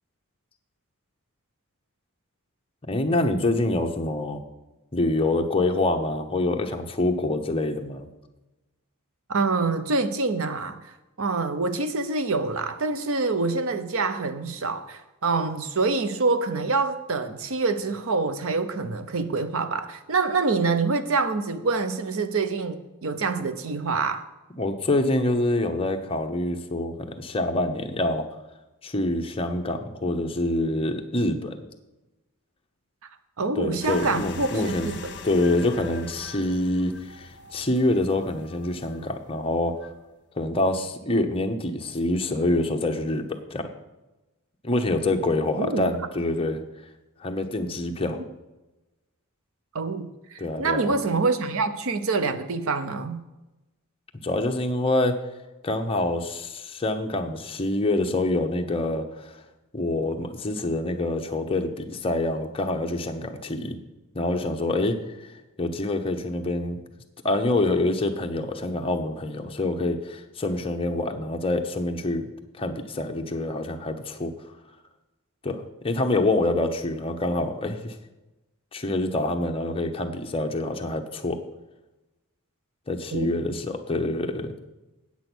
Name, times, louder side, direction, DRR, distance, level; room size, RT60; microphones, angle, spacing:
voice 1, 2.8-4.4 4.9-8.1 24.6-28.3 28.8-31.5 33.6-35.0 35.2-39.9 40.4-43.7 44.6-46.6 47.2-48.2 50.4-50.9 54.2-55.2 55.6-59.3 59.7-63.8 64.1-65.3 65.6-66.8 67.2-72.3 72.6-74.3 75.4-77.9 78.7-81.4 82.9-84.5, left 2 dB, 25° left, 4 dB, 0.9 m, -26 dB
voice 2, 9.3-10.8 11.2-24.2 33.4-35.1 45.6-45.9 48.1-48.2 49.7-53.2 83.1-83.3, right 3 dB, 65° right, 11 dB, 0.8 m, -26 dB
sound 1, 33.8-40.0, left 4 dB, 55° left, 1.1 m, -42 dB
8.5 x 8.1 x 6.1 m, 1.1 s
head